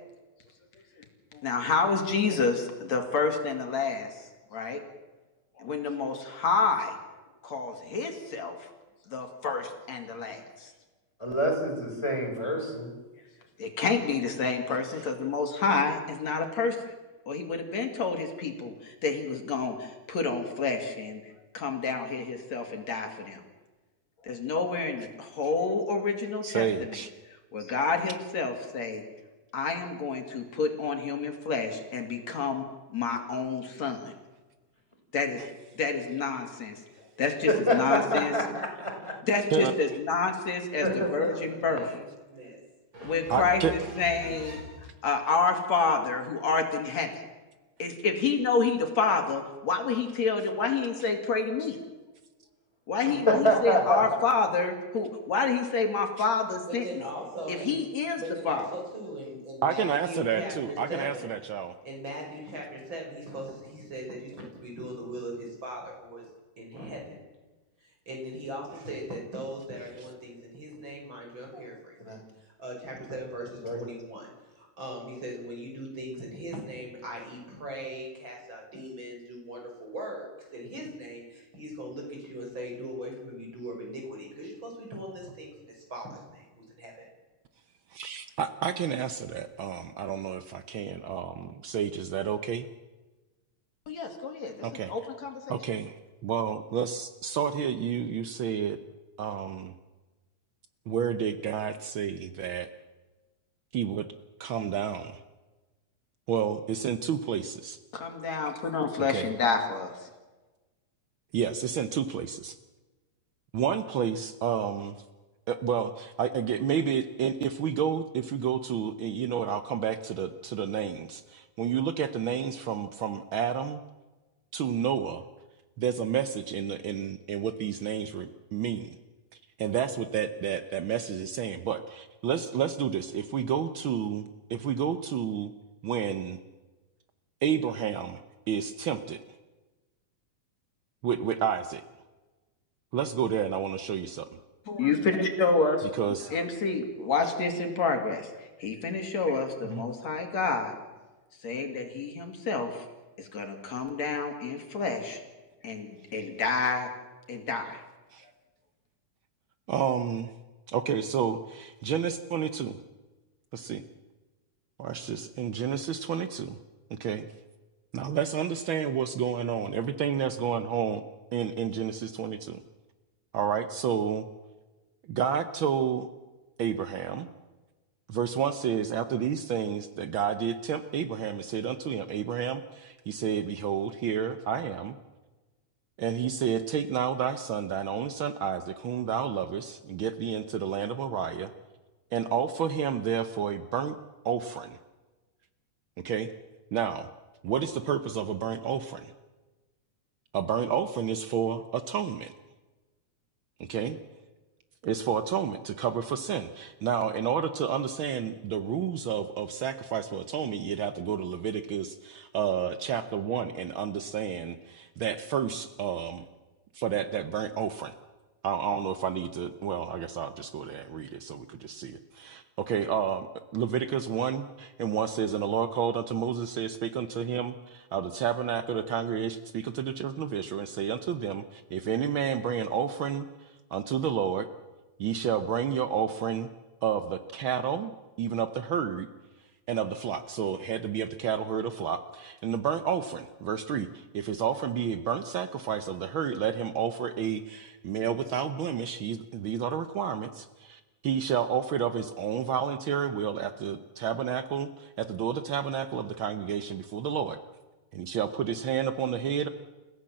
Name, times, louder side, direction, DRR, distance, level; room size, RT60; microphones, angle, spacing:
voice 1, 1.3-4.8 5.6-7.0 7.4-8.7 9.1-10.7 13.6-16.8 17.3-21.2 21.5-23.4 24.2-27.0 27.5-29.0 29.5-32.6 32.9-34.1 35.1-35.4 35.7-38.3 39.3-41.8 43.0-44.6 45.0-47.2 47.8-51.8 52.9-56.9 57.5-58.7 93.9-95.6 107.9-110.1 144.7-145.9 146.3-150.7 151.4-152.8 153.2-155.2 155.6-156.9 157.3-157.8, left 4 dB, 60° left, 5 dB, 3.7 m, -29 dB
voice 2, 11.2-12.9 37.7-39.2 40.8-41.1 53.3-54.0 71.5-71.6 72.0-72.2 73.6-73.8, equal, 10° left, 1 dB, 5.0 m, -27 dB
voice 3, 26.4-27.1 39.5-39.7 43.3-43.7 59.6-61.7 87.9-92.7 94.6-94.9 95.5-98.8 99.2-99.7 100.9-102.7 103.7-104.1 104.4-105.2 106.3-107.8 109.1-109.3 111.3-112.6 113.5-115.0 115.5-123.8 124.5-125.2 125.8-129.0 129.6-134.2 134.5-135.5 135.8-136.4 137.4-138.2 138.5-139.2 141.0-141.8 142.9-144.3 145.9-146.3 149.7-149.8 158.1-158.2 159.7-160.3 160.7-162.8 163.5-163.8 164.8-166.6 166.9-167.3 167.9-171.0 171.3-172.6 173.3-174.2 175.1-176.1 176.6-177.3 178.1-185.0 186.0-191.5 192.1-194.0 194.2-194.8 196.0-196.3 196.7-197.1 197.4-199.1 200.3-202.3 203.7-204.0 204.8-216.2 216.7-217.9 218.4-223.3 223.5-233.3 233.7-234.5 235.0-236.5 236.8-237.9 238.2-239.1 239.7-257.4 257.9-259.5, right 8 dB, 80° right, 11 dB, 1.1 m, -30 dB
voice 4, 40.9-42.6 42.9-44.9 56.7-57.8 58.2-61.3 61.8-66.3 66.6-67.2 67.8-74.3 74.6-87.1, right 1 dB, 40° right, 1 dB, 6.7 m, -40 dB
29.5 x 16.0 x 7.6 m, 1.2 s
omnidirectional pair, 3.5 m